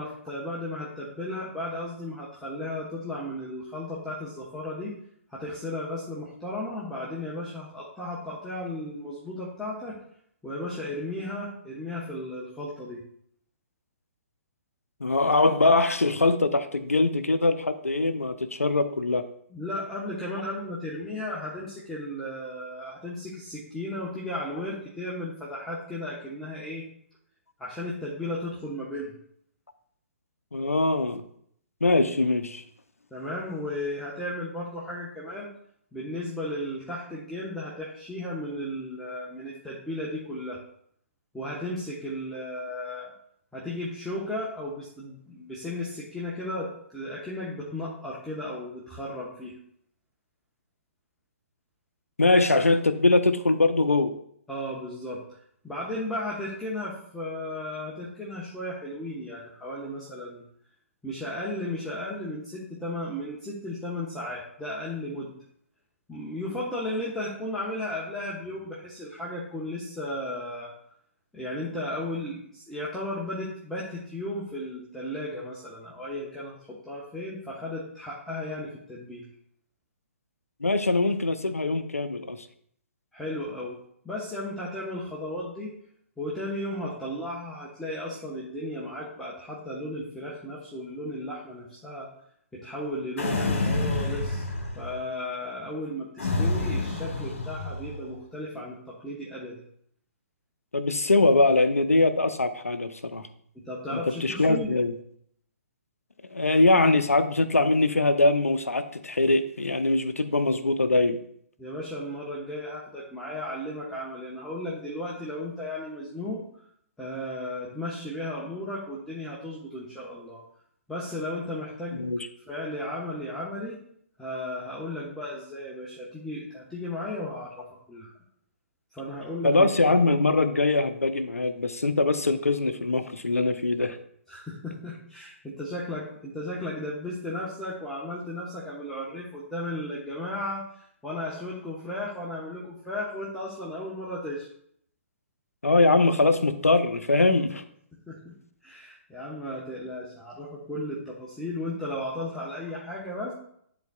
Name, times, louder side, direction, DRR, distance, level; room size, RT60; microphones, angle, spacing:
voice 1, 0.0-4.9 5.3-10.0 10.4-13.0 19.5-26.8 27.6-29.2 33.1-35.5 35.9-40.6 41.3-43.1 43.5-49.5 54.5-55.2 55.6-60.4 61.0-65.3 66.1-70.7 71.3-79.2 83.1-83.8 84.0-85.7 86.2-92.1 92.5-94.4 94.7-99.7 103.5-104.7 111.6-116.4 117.0-120.4 120.9-122.0 122.5-123.8 124.2-128.1 128.9-129.7 134.3-144.5 148.1-148.3 148.6-153.3, left 1 dB, 5° left, -7 dB, 1.0 m, -35 dB
voice 2, 15.0-19.2 30.5-31.2 31.8-32.6 52.2-54.1 80.6-82.4 100.7-103.2 103.9-104.9 106.3-111.2 121.9-122.2 129.4-134.0 145.6-147.6, left 2 dB, 80° left, 11 dB, 0.6 m, -22 dB
sound 1, 93.2-95.0 96.2-98.0, left 2 dB, 65° left, 1.4 m, -28 dB
10.5 x 3.9 x 2.3 m, 0.68 s
figure-of-eight pair, 125°, 8 cm